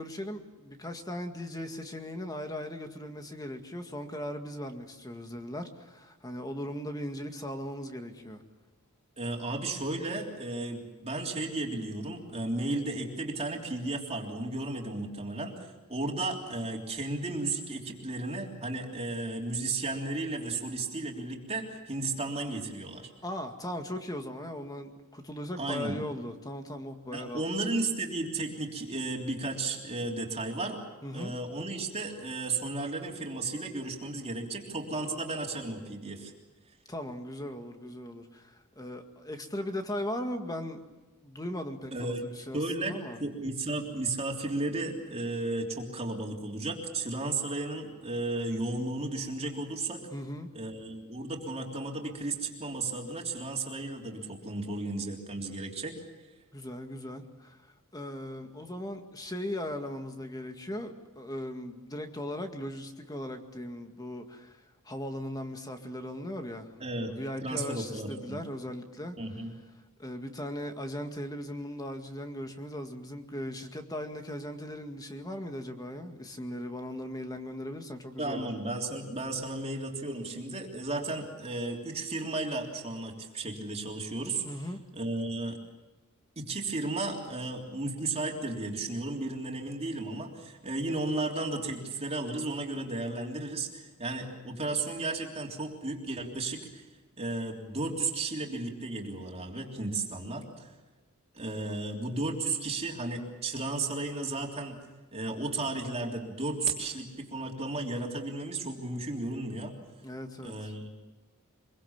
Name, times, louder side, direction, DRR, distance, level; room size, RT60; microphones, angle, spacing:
voice 1, 0.0-8.4 23.2-27.4 31.0-31.3 36.9-40.8 41.2-43.2 50.1-50.5 56.5-66.7 67.2-69.2 70.0-78.5 84.5-84.8 110.0-110.7, left 1 dB, 15° left, 5 dB, 2.0 m, -38 dB
voice 2, 9.2-23.1 25.6-26.0 27.1-30.8 31.1-36.3 41.9-42.2 42.5-50.1 50.5-56.0 66.8-67.1 67.4-68.4 69.2-69.5 78.2-84.4 84.9-85.6 86.3-96.9 97.2-100.7 101.3-104.8 105.1-109.7 110.4-110.9, right 2 dB, 30° right, 1 dB, 3.4 m, -34 dB
25.5 x 23.0 x 7.3 m, 1.2 s
head